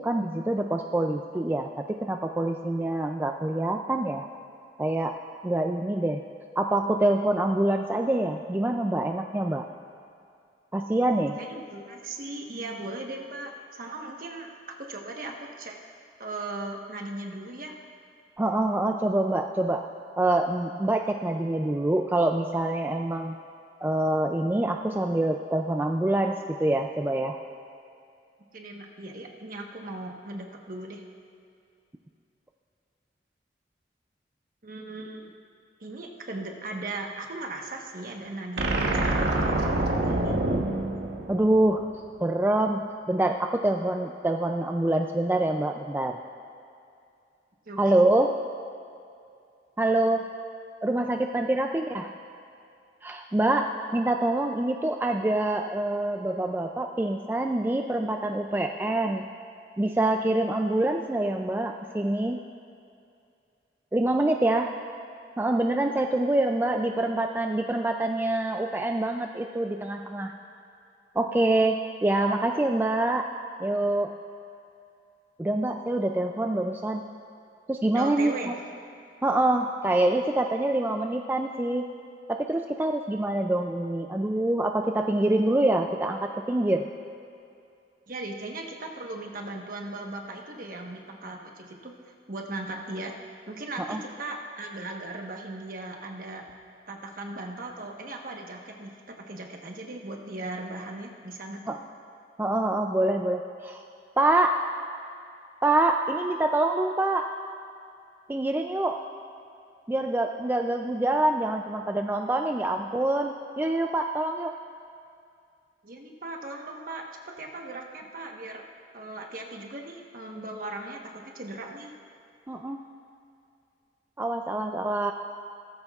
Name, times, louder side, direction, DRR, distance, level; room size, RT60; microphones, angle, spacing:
voice 1, 0.0-4.3 4.8-5.2 5.4-6.2 6.6-9.6 10.7-11.4 18.4-19.9 20.2-23.4 23.8-27.4 41.3-41.8 42.2-46.2 47.8-48.4 49.8-50.3 50.8-52.1 53.0-59.3 59.8-62.4 63.9-64.7 65.4-70.3 71.2-73.3 73.6-74.2 75.4-77.0 77.7-78.5 79.2-81.8 82.3-86.9 93.9-94.0 101.7-101.8 102.4-103.8 104.2-104.6 105.6-107.3 108.3-109.0 109.9-114.5 122.5-122.8 124.2-125.1, right 1 dB, 10° right, 3 dB, 0.3 m, -25 dB
voice 2, 11.4-14.5 14.9-15.8 16.2-17.7 28.5-31.0 34.6-35.3 35.8-40.4 47.7-47.8 77.9-78.5 88.1-91.9 92.3-93.2 93.5-96.5 96.9-101.7 115.8-118.6 118.9-121.9, right 2 dB, 50° right, 1 dB, 1.2 m, -38 dB
sound 1, 38.6-41.9, right 2 dB, 75° right, 1.1 m, -26 dB
17.5 x 14.0 x 2.4 m, 2.5 s
head